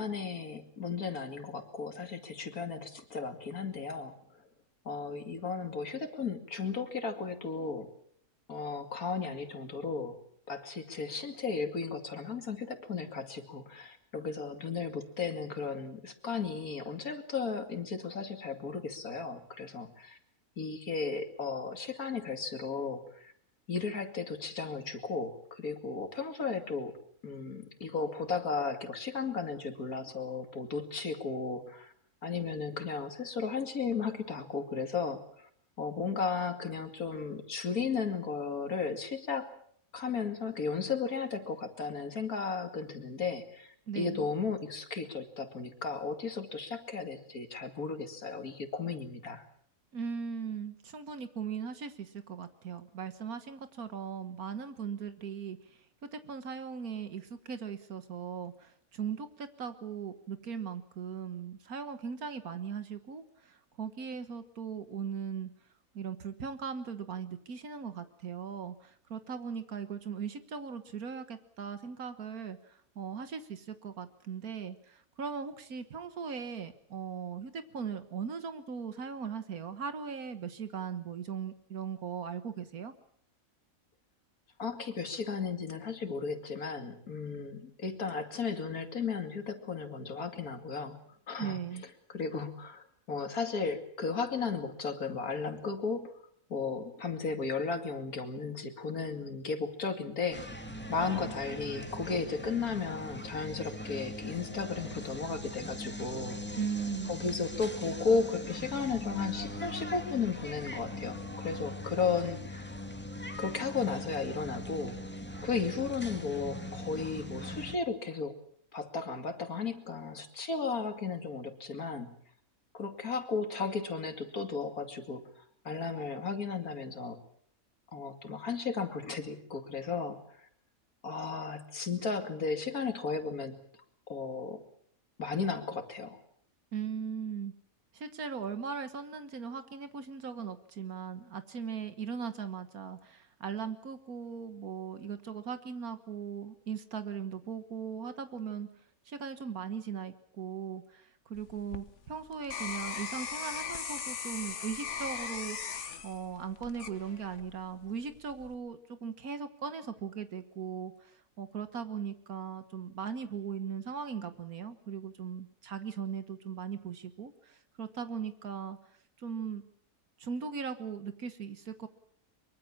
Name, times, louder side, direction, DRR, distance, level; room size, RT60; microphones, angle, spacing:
voice 1, 0.0-4.4 4.8-7.9 8.5-10.2 10.5-20.2 20.6-23.3 23.7-27.0 27.2-31.9 32.2-35.5 35.8-39.5 39.9-49.4 84.6-91.0 91.3-91.6 92.1-96.1 96.5-100.5 100.9-106.6 107.1-112.7 113.4-115.0 115.4-118.3 118.7-122.1 122.7-125.3 125.6-127.2 127.9-130.2 131.0-133.6 134.1-134.6 135.2-136.2, left 5 dB, 85° left, 6 dB, 2.9 m, -35 dB
voice 2, 43.9-44.3 49.9-55.8 56.1-65.5 66.0-82.9 91.4-91.8 106.6-107.2 136.7-137.5 137.9-148.7 149.1-168.8 169.2-169.6 170.2-171.9, right 6 dB, 85° right, 10 dB, 1.9 m, -39 dB
sound 1, 100.3-117.8, left 1 dB, 5° left, 2.0 m, -41 dB
sound 2, 151.3-157.6 158.1-158.5, left 7 dB, 55° left, 1.5 m, -39 dB
24.0 x 23.5 x 7.3 m, 0.64 s
omnidirectional pair, 1.5 m